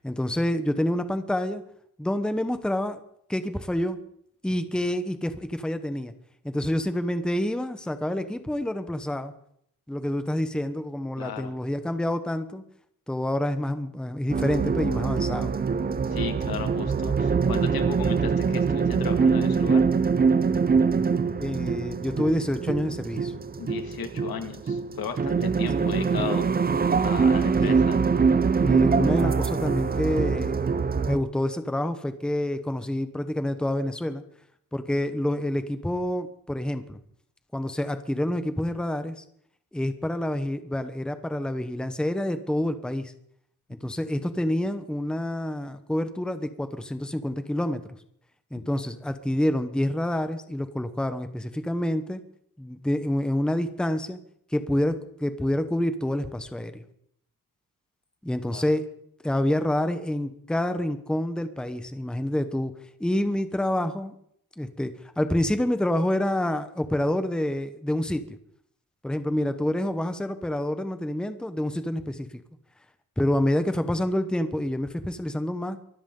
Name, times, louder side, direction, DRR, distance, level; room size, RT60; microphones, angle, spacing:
voice 1, 0.0-1.6 2.0-3.0 3.3-4.0 4.4-6.1 6.4-9.3 9.9-12.6 13.1-15.5 21.4-23.3 25.4-25.5 25.8-25.9 26.7-26.8 27.6-30.7 31.0-34.2 34.7-37.0 37.5-39.2 39.7-43.1 43.8-47.8 48.5-52.2 52.6-54.2 54.5-56.8 58.2-58.8 59.2-62.7 63.0-64.1 64.6-68.2 69.0-72.3 73.2-75.8, left 1 dB, ahead, 9 dB, 0.9 m, -27 dB
voice 2, 11.2-11.5 16.1-19.8 23.6-26.4 27.0-28.0 48.5-48.7 58.5-58.7, left 7 dB, 80° left, 6 dB, 2.1 m, -35 dB
sound 1, 14.3-31.2, right 5 dB, 25° right, 0.6 m, -24 dB
24.0 x 13.0 x 3.8 m, 0.68 s
wide cardioid pair, 165°, 35 cm